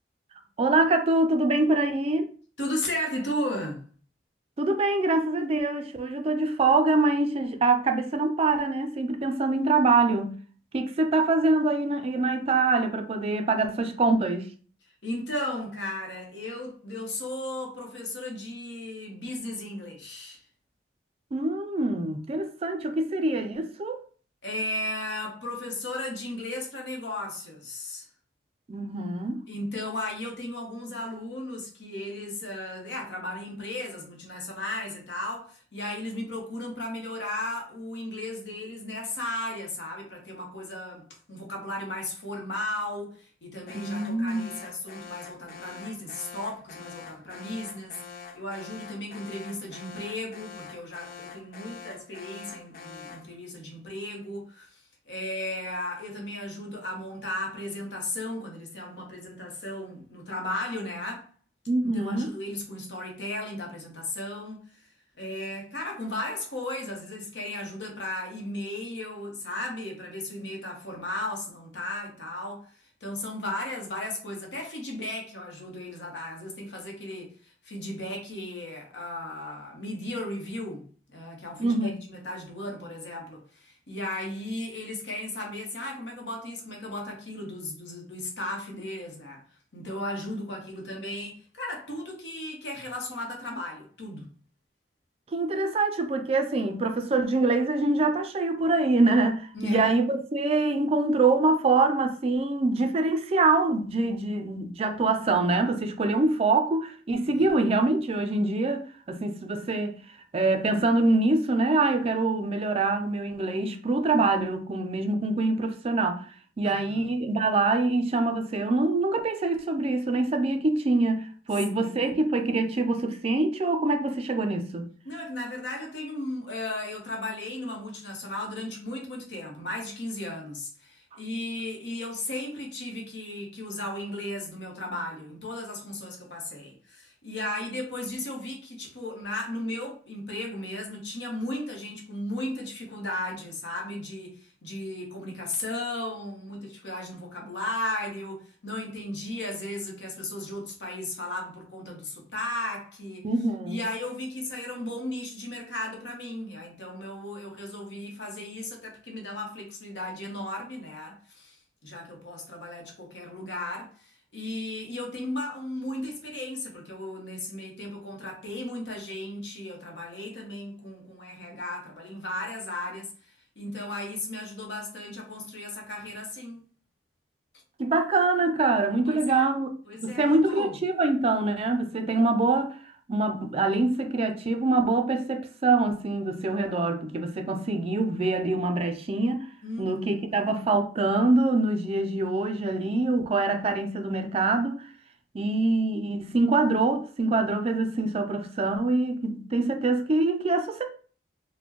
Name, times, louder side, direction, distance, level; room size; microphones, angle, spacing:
voice 1, 0.6-2.3 4.6-10.4 10.7-14.5 21.3-24.0 28.7-29.4 43.7-44.5 61.7-62.3 81.6-82.0 95.3-110.0 110.3-116.3 116.6-124.9 153.2-153.8 177.8-179.7 180.0-189.5 189.8-194.9 195.3-200.8, right 3 dB, 35° right, 0.4 m, -25 dB
voice 2, 2.6-3.8 15.0-20.4 24.4-28.1 29.5-48.0 48.3-61.3 61.8-64.9 65.2-89.4 89.7-94.3 99.5-99.9 107.3-107.4 116.6-117.1 121.8-122.2 125.0-153.3 153.7-176.6 179.0-179.5 179.9-180.8 189.6-190.5, left 1 dB, 70° left, 1.0 m, -35 dB
Alarm, 43.7-53.3, left 6 dB, 55° left, 0.4 m, -45 dB
4.2 x 2.1 x 2.9 m
head